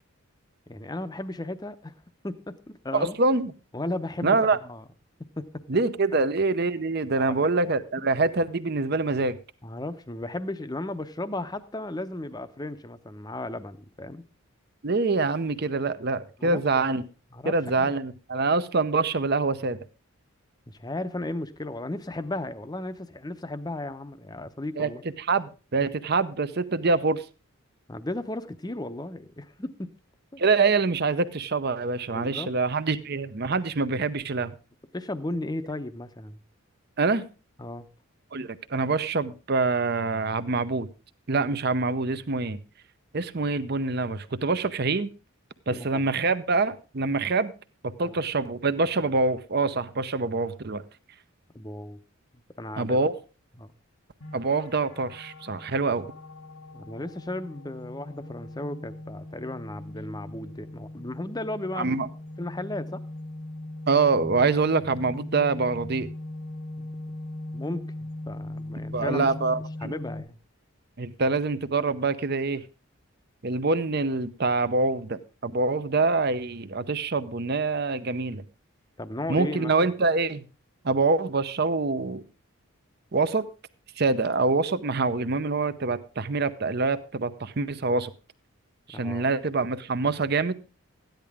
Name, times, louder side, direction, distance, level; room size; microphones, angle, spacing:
voice 1, 0.7-1.9 2.2-3.2 3.7-4.8 5.4-5.6 7.2-7.4 9.6-14.2 16.4-16.6 17.3-17.9 20.7-25.0 27.9-30.0 32.1-32.5 34.9-36.4 37.6-37.9 45.7-46.0 48.0-48.2 51.5-52.0 52.6-53.1 53.6-53.7 56.7-62.0 62.4-63.0 66.8-66.9 67.5-69.3 69.8-70.4 79.0-79.7 88.9-89.2, left 1 dB, 20° left, 0.7 m, -35 dB
voice 2, 2.9-3.5 4.2-4.6 5.7-9.4 14.8-17.0 17.4-19.8 24.8-24.9 25.2-27.2 30.4-34.5 37.0-37.2 38.3-40.9 41.3-42.6 43.1-45.1 45.7-47.5 47.8-50.8 52.8-53.2 54.3-56.1 61.8-62.1 63.9-66.1 68.9-69.9 71.0-72.6 73.4-78.4 79.3-80.5 80.8-82.2 83.1-83.5 84.0-88.1 88.9-90.5, right 3 dB, 45° right, 0.7 m, -25 dB
sound 1, 54.2-70.2, left 1 dB, 90° left, 2.5 m, -39 dB
14.0 x 10.5 x 3.5 m
head